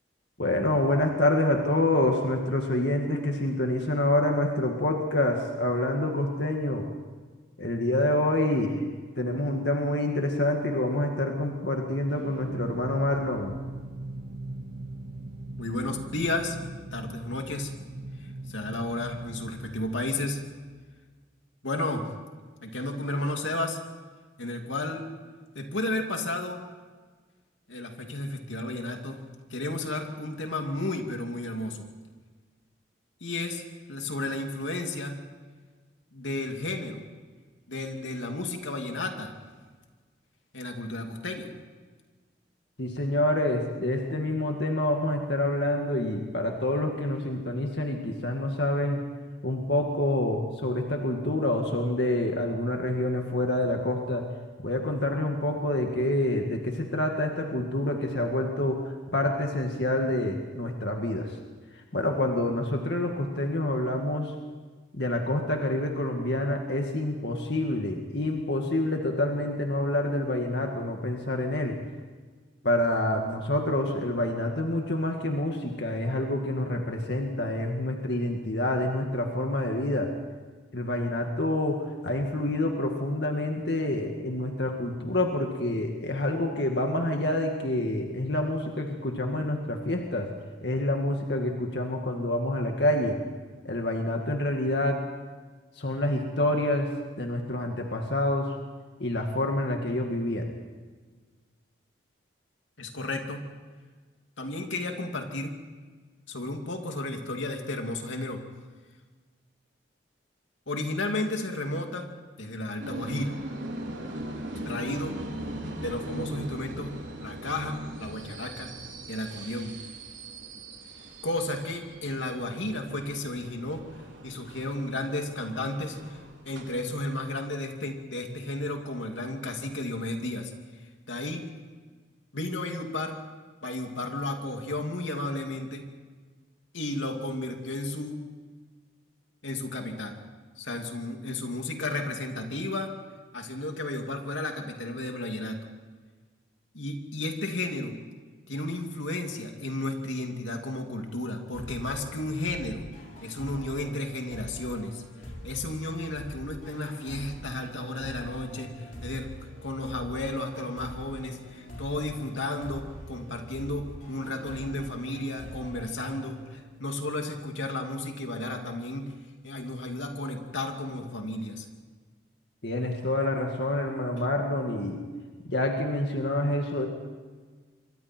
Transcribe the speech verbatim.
Bueno, buenas tardes a todos nuestros oyentes que sintonizan ahora nuestro podcast Hablando Costeño. El día de hoy tenemos un tema muy interesante y lo vamos a estar compartiendo con nuestro hermano Marlon. Muy buenos días, tardes, noches, sea la hora en sus respectivos países. Bueno, aquí ando con mi hermano Sebas, en el cual, después de haber pasado eh, las fechas del Festival Vallenato, queremos hablar un tema muy, pero muy hermoso. Y es sobre la influencia del género, de, de la música vallenata en la cultura costeña. Sí, señores, de este mismo tema vamos a estar hablando y para todos los que nos sintonizan y quizás no saben un poco sobre esta cultura o son de algunas regiones fuera de la costa, voy a contarles un poco de qué, de qué se trata esta cultura que se ha vuelto parte esencial de nuestras vidas. Bueno, cuando nosotros los costeños hablamos de la costa caribe colombiana, es imposible, imposible totalmente no hablar del vallenato, no pensar en él. Para nosotros el vallenato es mucho más que música, es algo que nos representa, es nuestra identidad, es nuestra forma de vida. El vallenato ha influido profundamente en nuestra cultura porque es algo que va más allá de que es la música que escuchamos en nuestras fiestas, es la música que escuchamos cuando vamos a la calle. El vallenato en realidad son las historias de nuestros antepasados y la forma en la que ellos vivían. Es correcto. También quería compartir sobre un poco sobre la historia de este hermoso género. Originalmente se remota desde la Alta Guajira, traído de los famosos instrumentos la caja, la guacharaca y el acordeón. Cosa que en la Guajira fue que se originó y surgieron grandes cantantes, entre esos el más grande de este, de este género como el gran cacique Diomedes Díaz. De ahí vino Valledupar, Valledupar lo acogió muy amablemente y lo convirtió en su, en su capital, o sea, en su, en su música representativa, haciendo que Valledupar fuera la capital del vallenato. Y, y este género tiene una influencia en nuestra identidad como cultura, porque más que un género, es una unión entre generaciones, esa unión en la que uno está en las fiestas a alta hora de la noche, con los abuelos hasta los más jóvenes, todos disfrutando, compartiendo un rato lindo en familia, conversando. No solo es escuchar la música y bailar, también nos ayuda a conectar como familias. Tienes toda la razón, hermano Marlon, y ya que mencionabas eso,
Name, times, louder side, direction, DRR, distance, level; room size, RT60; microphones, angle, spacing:
voice 1, 0.4-6.9 7.6-8.9 9.2-13.6 42.8-49.0 49.4-54.2 54.6-61.4 61.7-64.3 64.9-71.7 72.6-80.1 80.7-90.3 90.6-93.2 93.6-95.0 95.8-96.9 97.2-98.5 99.0-100.5 172.6-175.0 175.5-176.9, left 1 dB, 65° left, 2 dB, 2.0 m, -27 dB
sound 1, 12.1-20.8, right 2 dB, 65° right, 7.7 m, -40 dB
voice 2, 15.6-16.6 16.9-17.7 18.2-20.4 21.6-22.1 22.6-23.8 24.4-25.1 25.5-26.6 27.7-29.2 29.5-31.9 33.2-33.6 33.9-35.2 36.1-37.0 37.7-39.3 40.5-41.5 102.8-103.4 104.4-105.6 106.3-108.4 110.7-112.1 112.4-113.3 114.6-115.2 115.8-118.7 119.1-119.8 121.2-123.9 124.2-126.2 126.4-130.5 131.1-131.5 132.3-133.2 133.6-135.9 136.7-138.2 139.4-140.2 140.6-142.9 143.3-145.6 146.7-147.9 148.5-152.9 153.2-155.0 155.4-169.1 169.4-171.7, left 2 dB, 90° left, 3 dB, 2.6 m, -33 dB
sound 2, 112.8-127.3, right 1 dB, 85° right, 4.5 m, -40 dB
sound 3, 151.5-167.0, equal, 45° left, 4.8 m, -43 dB
27.5 x 24.0 x 4.5 m, 1.4 s
head